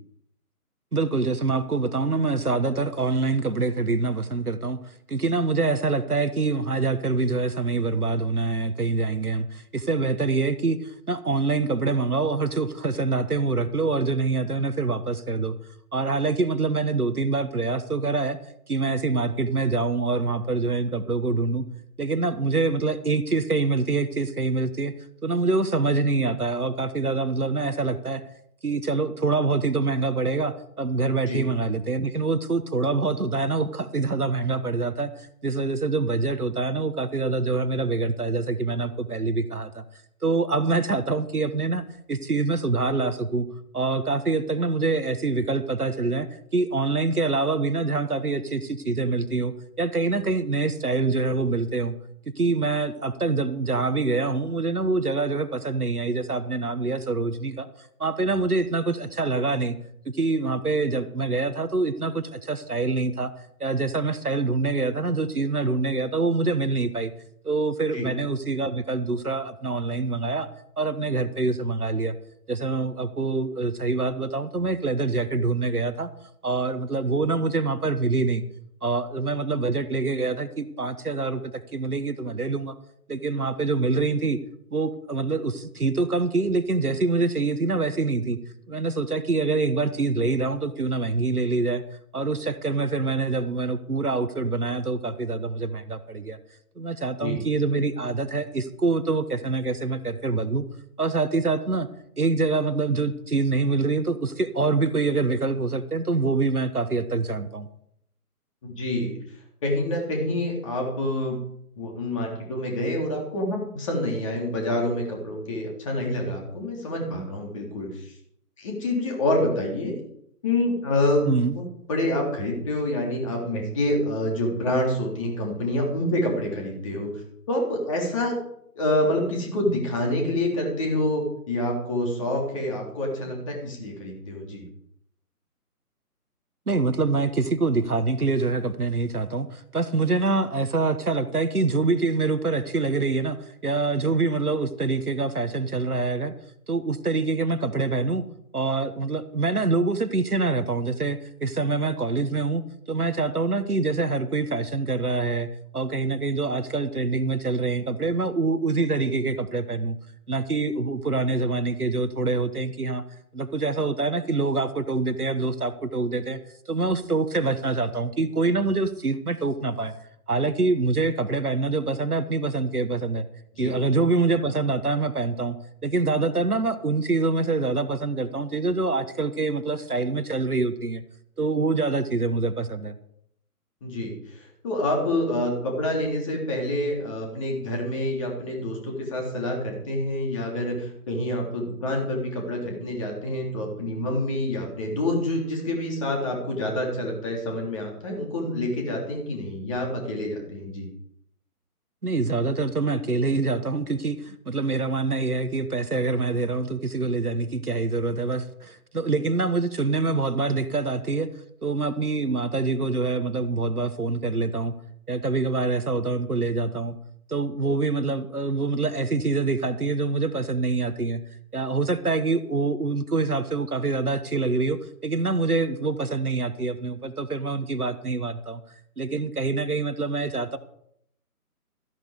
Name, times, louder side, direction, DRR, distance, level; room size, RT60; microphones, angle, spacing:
voice 1, 0.9-4.8 5.1-15.6 15.9-18.4 18.7-21.6 22.0-24.9 25.2-28.2 28.6-39.8 40.2-43.5 43.7-46.3 46.5-51.9 52.4-57.7 58.0-59.8 60.0-63.3 63.6-67.1 67.4-70.5 70.8-72.2 72.5-76.1 76.4-78.4 78.8-82.7 83.1-84.4 84.7-88.4 88.7-91.8 92.1-96.4 96.8-100.7 101.0-101.9 102.2-107.7 121.2-121.5 136.7-146.3 146.7-148.3 148.5-160.0 160.3-163.0 163.3-166.4 166.7-169.9 170.3-173.3 173.6-175.6 175.8-181.0 181.4-182.9 202.0-211.3 211.6-214.8 215.1-217.0 217.3-221.2 221.5-228.6 229.0-230.6, right 3 dB, 75° right, 11 dB, 1.4 m, -25 dB
voice 2, 108.6-109.1 109.6-111.4 111.8-117.9 118.6-119.9 120.4-121.3 121.5-121.6 121.9-127.1 127.5-128.4 128.8-131.2 131.5-134.6 173.6-173.7 183.8-184.1 184.6-200.9, left 1 dB, 20° left, 0 dB, 3.2 m, -27 dB
14.0 x 11.0 x 5.1 m, 0.71 s
figure-of-eight pair, 150°, 46 cm